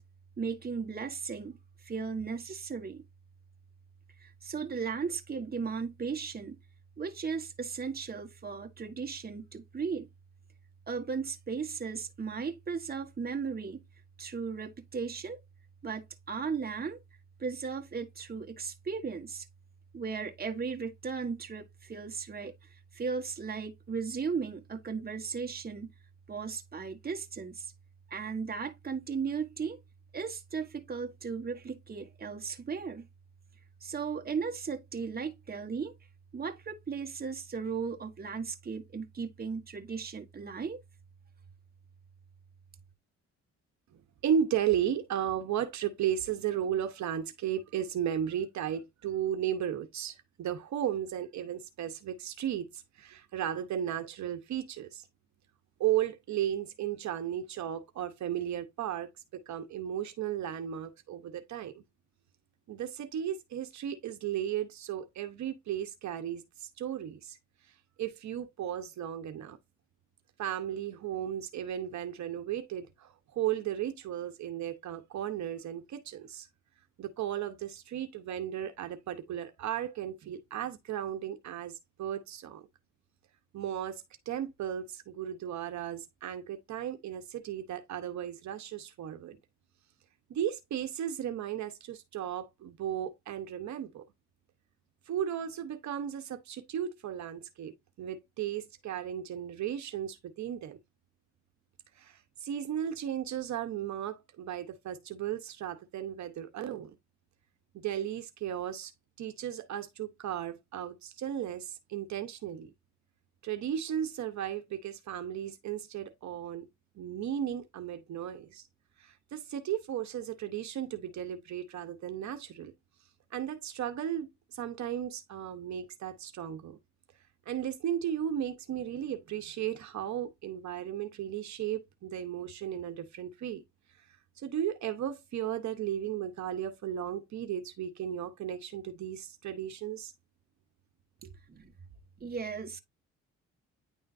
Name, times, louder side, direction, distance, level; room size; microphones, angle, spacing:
voice 1, 0.4-1.6 1.8-3.0 4.2-6.6 7.0-10.1 10.9-13.8 14.2-15.4 15.8-17.0 17.4-19.4 19.9-22.5 22.9-25.9 26.3-27.7 28.1-29.8 30.1-33.0 33.8-35.9 36.3-40.8 141.5-141.7 142.2-142.8, right 5 dB, 30° right, 1.4 m, -36 dB
voice 2, 44.2-55.0 55.8-61.8 62.7-67.4 68.0-69.6 70.4-76.5 77.0-82.7 83.5-89.4 90.3-94.0 95.1-100.8 102.0-107.0 107.8-108.9 109.2-112.7 113.4-116.7 117.0-118.7 119.0-122.7 123.3-126.8 127.5-133.6 134.4-140.1 141.2-141.3, right 10 dB, 65° right, 1.1 m, -35 dB
10.0 x 3.6 x 2.7 m
cardioid pair, 90°, 30 cm